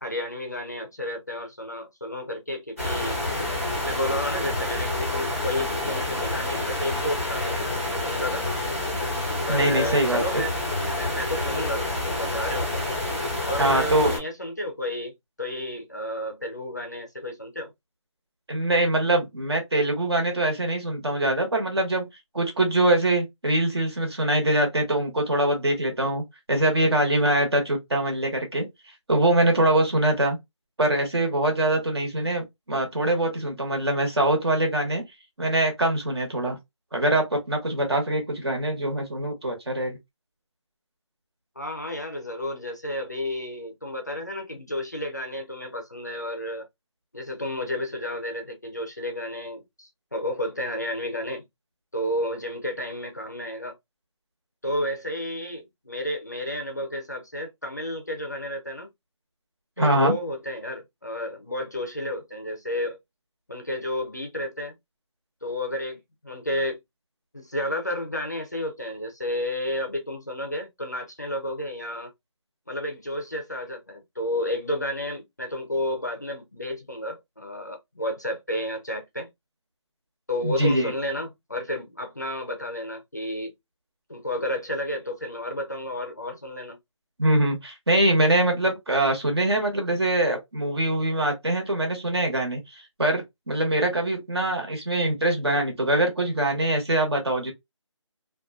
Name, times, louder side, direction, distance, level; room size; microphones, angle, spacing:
voice 1, 0.0-3.5 3.8-7.6 7.9-8.5 9.5-10.5 10.9-12.8 13.4-15.1 15.4-17.7 41.6-46.7 47.1-51.4 51.9-53.7 54.6-58.9 59.8-63.0 63.5-64.8 65.4-66.0 66.2-66.8 67.3-72.1 72.7-79.3 80.3-83.5 84.1-86.8, left 1 dB, 35° left, 0.4 m, -31 dB
sound 1, 2.8-14.2, left 1 dB, ahead, 0.9 m, -28 dB
voice 2, 9.5-10.2 13.6-14.2 18.5-22.0 22.3-26.2 26.5-28.7 29.1-30.4 30.8-35.0 35.4-36.6 36.9-40.0 59.8-60.1 80.4-80.9 87.2-92.6 93.0-97.5, right 1 dB, 55° right, 1.1 m, -23 dB
2.5 x 2.3 x 2.2 m
figure-of-eight pair, 180°, 16 cm